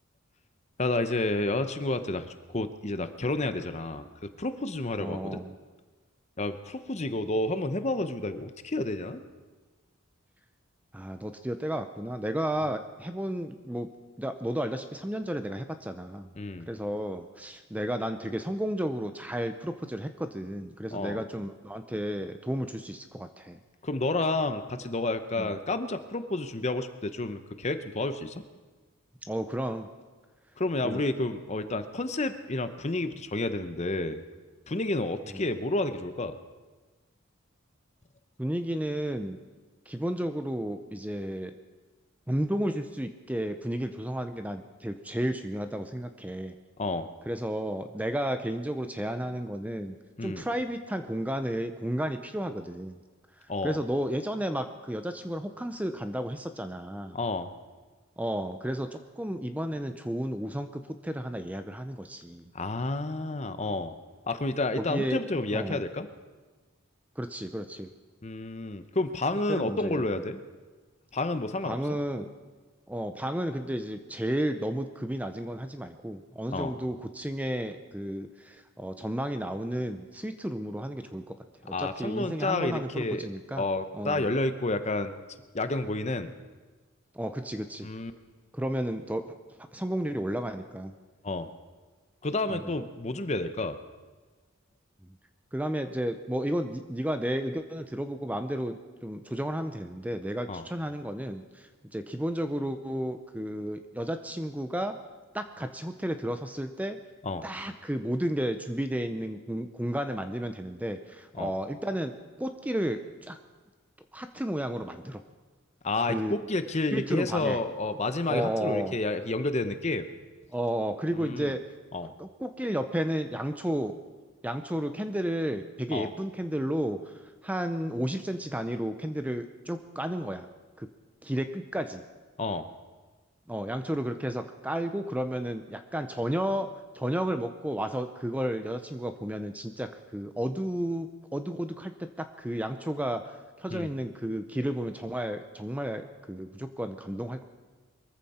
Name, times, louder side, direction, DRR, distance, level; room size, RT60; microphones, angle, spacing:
voice 1, 0.8-5.4 6.4-9.2 16.4-16.7 20.9-21.2 23.8-28.4 30.6-34.2 34.7-36.4 46.8-47.1 50.2-50.4 53.5-53.8 57.1-57.5 62.5-63.9 64.3-66.1 68.2-70.4 71.1-72.0 76.5-76.8 81.7-83.3 83.6-85.1 85.5-86.3 87.8-88.1 91.2-91.5 92.2-93.8 100.5-100.6 107.2-107.4 111.4-111.5 115.8-120.1 121.2-121.5 121.9-122.1 125.9-126.1 132.4-132.7 143.7-143.9, left 2 dB, 30° left, 10 dB, 0.8 m, -30 dB
voice 2, 5.0-5.5 10.9-13.9 14.2-16.3 16.7-23.6 25.4-25.5 29.3-29.9 30.8-31.0 35.3-35.4 38.4-39.4 39.9-41.5 42.3-46.6 47.3-50.0 50.2-53.0 53.6-57.2 58.2-58.9 59.2-62.5 64.8-65.2 65.5-65.8 67.2-67.9 69.5-70.0 71.6-72.3 72.9-81.3 81.6-83.7 83.9-84.3 87.1-87.9 88.5-89.3 89.7-90.9 92.5-92.7 95.5-105.0 105.3-107.0 107.4-113.4 114.1-115.2 116.1-116.4 116.9-117.6 118.3-119.0 120.5-121.6 122.0-123.9 124.4-127.1 127.4-130.5 130.8-130.9 131.2-132.0 133.5-136.7 136.9-147.4, equal, 5° right, 8 dB, 0.6 m, -32 dB
22.5 x 14.0 x 4.3 m, 1.3 s
head